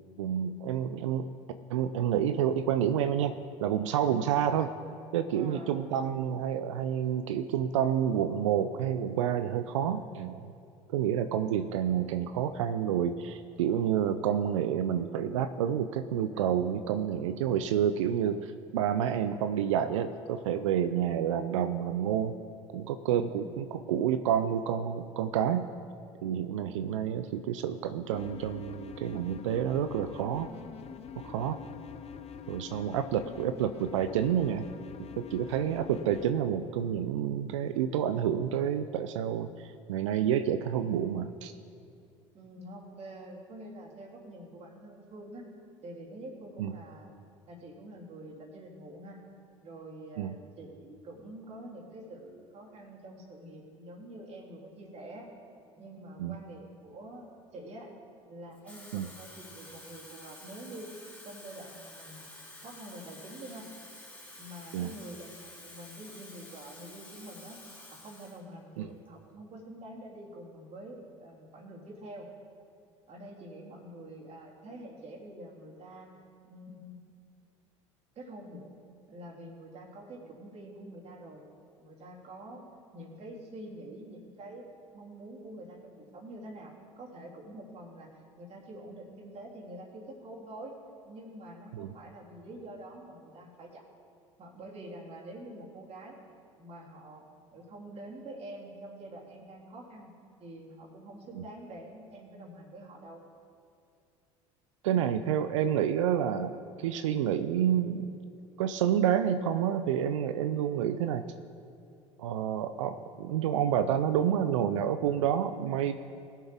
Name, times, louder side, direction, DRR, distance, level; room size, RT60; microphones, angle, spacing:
voice 1, 0.2-1.3 1.7-3.3 3.6-4.7 5.1-10.5 10.9-22.4 22.7-25.7 26.2-30.5 31.2-31.6 32.5-34.6 35.3-41.5 46.6-46.7 50.2-50.3 56.2-56.4 58.9-59.1 64.7-64.9 68.8-68.9 91.7-91.9 101.4-101.5 104.8-108.2 108.6-111.2 112.2-116.0, right 9 dB, 75° right, 10 dB, 0.5 m, -29 dB
voice 2, 3.9-4.3 5.3-5.8 23.2-23.6 42.3-45.5 45.8-47.2 47.5-49.2 49.6-55.3 55.8-57.9 58.3-62.3 62.6-63.7 64.3-67.6 67.9-72.3 73.1-76.1 76.4-77.0 78.1-78.7 79.1-81.4 81.8-82.6 82.9-84.7 84.9-90.8 91.0-93.8 94.4-96.2 96.6-97.2 97.5-100.1 100.4-103.2 110.5-110.6, right 1 dB, 40° right, -2 dB, 3.1 m, -46 dB
sound 1, 28.1-36.3, left 7 dB, 40° left, 0.7 m, -45 dB
Water tap faucet / Fill (with liquid), 58.5-68.4 68.8-69.1, left 1 dB, 10° left, 2.7 m, -50 dB
19.5 x 7.3 x 3.5 m, 2.4 s
hypercardioid pair, 65°, 16 cm